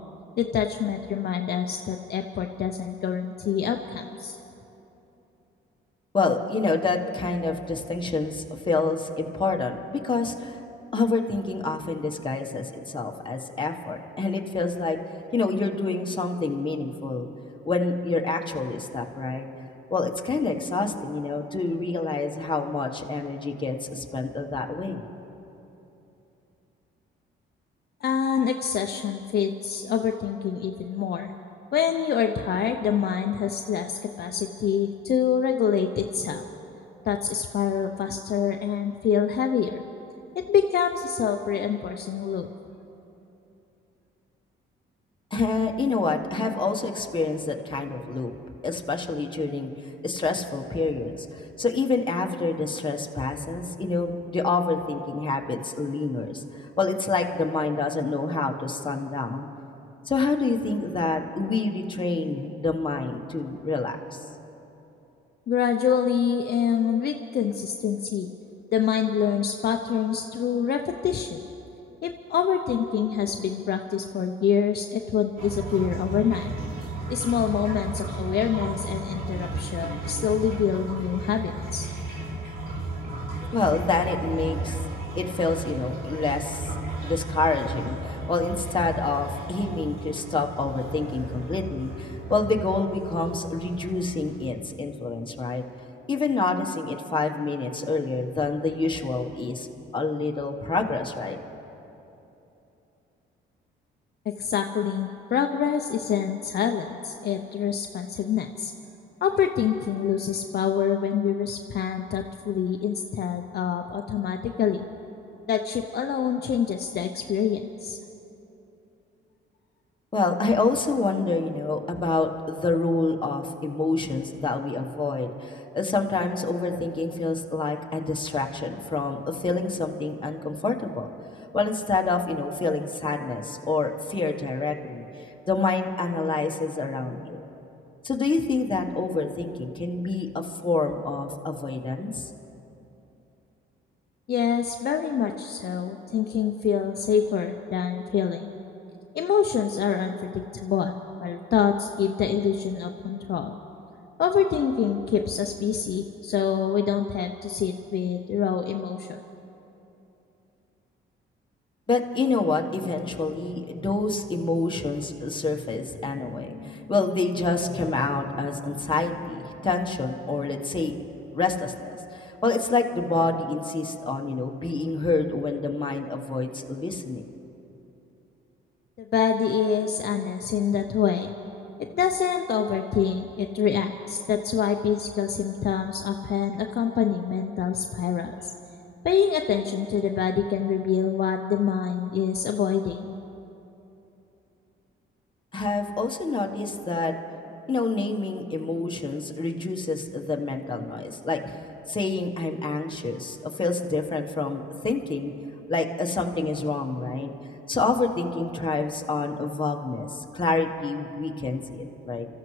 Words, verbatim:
Detachment reminds us that effort doesn't guarantee outcomes. Well, you know, that kind of distinctions feels important because overthinking often disguises itself as effort. And it feels like, you know, you're doing something meaningful when you're actually stuck, right? Well, it's kind of exhausting, you know, to realize how much energy gets spent that way. And exhaustion feeds overthinking even more. When you are tired, the mind has less capacity to regulate itself. Thoughts spiral faster and feel heavier. It becomes a self reinforcing loop. Uh, you know what? I have also experienced that kind of loop, especially during stressful periods. So even after the stress passes, you know, the overthinking habits lingers. Well, it's like the mind doesn't know how to stand down. So how do you think that we retrain the mind to relax? Gradually and with consistency, the mind learns patterns through repetition. If overthinking has been practiced for years, it won't disappear overnight. Small moments of awareness and interruption slowly build new habits. Well, that it makes it feels, you know, less discouraging. Well, instead of aiming to stop overthinking completely, well, the goal becomes reducing its influence, right? Even noticing it five minutes earlier than the usual is a little progress, right? Exactly. Progress isn't silence, it's responsiveness. Overthinking loses power when we respond thoughtfully instead of automatically. That shift alone changes the experience. Well, I also wonder, you know, about the role of emotions that we avoid. Uh, Sometimes overthinking feels like a distraction from feeling something uncomfortable. Well, instead of, you know, feeling sadness or fear directly, the mind analyzes around you. So, do you think that overthinking can be a form of avoidance? Yes, very much so. Thinking feels safer than feeling. Emotions are unpredictable, while thoughts give the illusion of control. Overthinking keeps us busy, so we don't have to sit with raw emotion. But you know what? Eventually, those emotions surface anyway. Well, they just come out as anxiety, tension, or let's say restlessness. Well, it's like the body insists on, you know, being heard when the mind avoids listening. The body is honest in that way. It doesn't overthink, it reacts. That's why physical symptoms often accompany mental spirals. Paying attention to the body can reveal what the mind is avoiding. Have also noticed that you know naming emotions reduces the mental noise. Like saying I'm anxious feels different from thinking like uh, something is wrong, right? So overthinking thrives on vagueness. Clarity weakens it, right?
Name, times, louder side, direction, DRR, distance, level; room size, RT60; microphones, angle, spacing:
voice 1, 0.4-4.4 28.0-31.3 31.7-36.4 37.0-39.8 40.5-42.5 65.5-68.3 68.7-71.4 72.0-76.5 77.1-81.9 104.3-108.7 109.2-114.9 115.5-118.0 144.3-148.5 149.1-153.5 154.2-159.2 179.0-181.3 181.9-188.3 189.0-193.2, left 8 dB, 55° left, 5 dB, 0.6 m, -26 dB
voice 2, 6.1-10.6 10.9-15.0 15.3-17.3 17.6-19.5 19.9-25.0 45.3-48.3 48.6-49.7 50.0-59.5 60.0-64.2 83.5-84.8 85.1-86.7 87.0-95.6 96.1-99.7 99.9-101.4 120.1-131.1 131.5-135.0 135.5-137.4 138.0-142.3 161.9-170.9 171.3-177.3 195.5-197.1 197.7-201.5 201.9-205.3 205.7-207.3 207.7-212.3, left 3 dB, 25° left, 2 dB, 1.2 m, -27 dB
sound 1, 75.4-94.5, right 2 dB, 45° right, 3.2 m, -34 dB
25.5 x 14.0 x 3.2 m, 3.0 s
cardioid pair, 90°, 20 cm